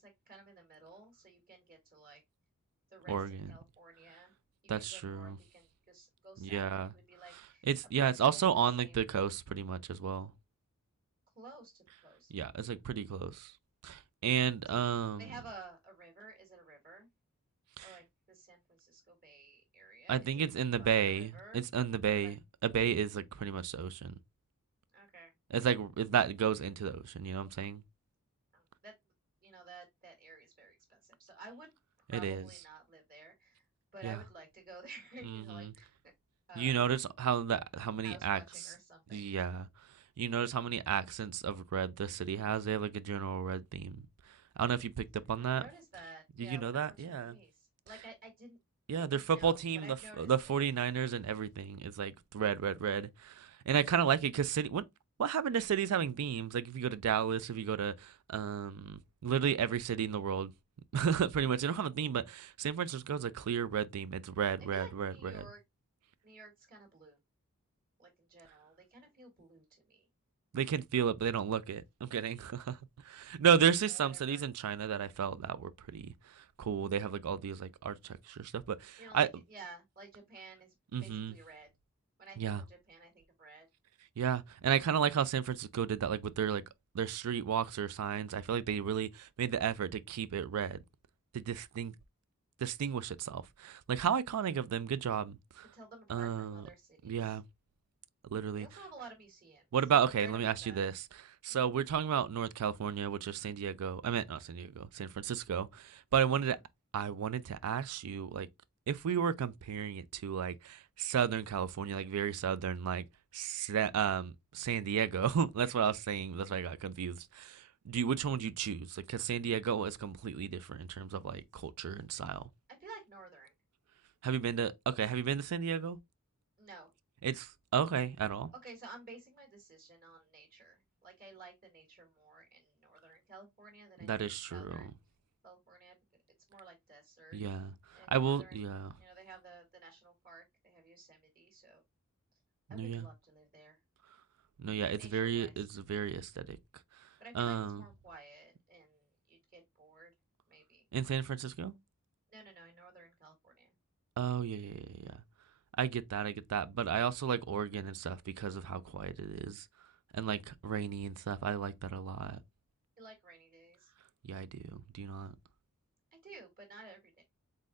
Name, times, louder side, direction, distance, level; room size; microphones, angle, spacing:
voice 1, 0.0-2.2 2.9-3.2 3.5-4.3 4.7-7.7 8.0-8.5 8.8-8.9 11.3-12.3 14.7-14.8 15.2-17.1 17.8-21.6 22.1-22.3 24.9-25.3 28.5-28.9 29.4-33.6 33.9-35.9 36.5-36.8 38.0-39.3 45.4-48.6 49.0-50.6 61.4-61.8 64.7-65.6 66.2-67.2 68.0-70.1 73.9-74.4 79.0-80.7 81.0-81.7 82.2-83.7 94.2-94.5 95.7-97.4 98.6-99.6 100.2-100.8 101.5-101.7 122.7-123.5 126.6-126.9 128.6-134.9 135.4-135.9 136.5-137.4 137.9-138.6 139.0-141.8 142.7-143.8 145.0-145.7 147.2-150.1 150.5-150.8 152.3-153.7 163.0-163.9 166.1-167.2, right 3 dB, 40° right, 1.5 m, -54 dB
voice 2, 3.1-3.5 4.7-5.4 6.4-6.9 7.7-10.3 12.3-13.5 13.8-15.2 17.8-17.9 20.1-24.2 25.5-27.8 32.1-32.4 34.0-34.2 35.2-35.7 36.6-38.4 39.1-39.7 40.2-44.0 44.6-45.6 46.4-47.4 48.9-54.8 55.2-60.5 60.9-65.4 70.5-72.8 73.1-79.3 80.9-81.3 82.4-82.6 84.2-86.6 86.9-90.8 91.3-91.9 92.6-95.7 96.1-96.6 97.0-97.4 98.3-98.7 99.7-101.1 101.4-106.6 106.9-108.5 108.9-113.0 113.3-122.4 124.2-126.0 127.2-128.5 134.0-134.9 137.3-137.7 138.1-138.9 142.7-143.1 144.6-146.6 147.3-147.8 150.9-151.7 154.2-155.1 155.8-159.6 160.1-162.4 164.3-165.3, right 8 dB, 85° right, 0.4 m, -33 dB
4.0 x 3.7 x 2.4 m
head